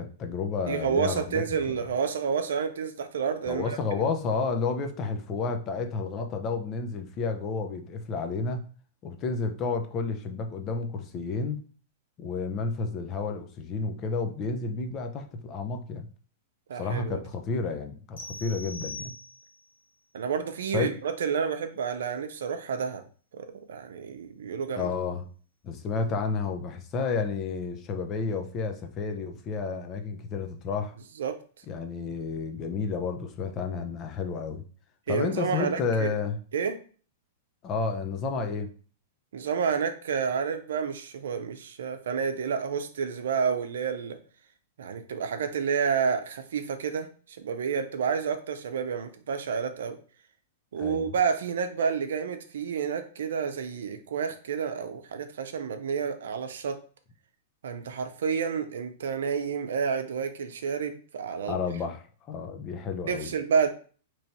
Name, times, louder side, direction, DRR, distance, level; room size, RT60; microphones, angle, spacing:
voice 1, 0.0-1.8 3.5-8.7 9.0-11.6 12.2-16.1 16.8-19.2 20.7-20.9 24.8-25.2 25.6-30.9 31.7-34.6 35.1-36.4 37.6-38.7 50.8-51.1 61.5-63.3, left 4 dB, 35° left, 5 dB, 0.7 m, -31 dB
voice 2, 0.7-3.8 16.7-17.2 20.1-23.0 23.3-24.9 31.2-31.4 35.1-36.1 36.5-36.8 39.3-44.2 44.8-50.0 50.7-56.8 57.6-61.6 63.1-63.7, right 6 dB, 75° right, 8 dB, 0.6 m, -29 dB
sound 1, 18.2-19.7, left 2 dB, 85° left, 1.6 m, -41 dB
3.1 x 2.6 x 4.5 m, 0.41 s
hypercardioid pair, 120°, 0 cm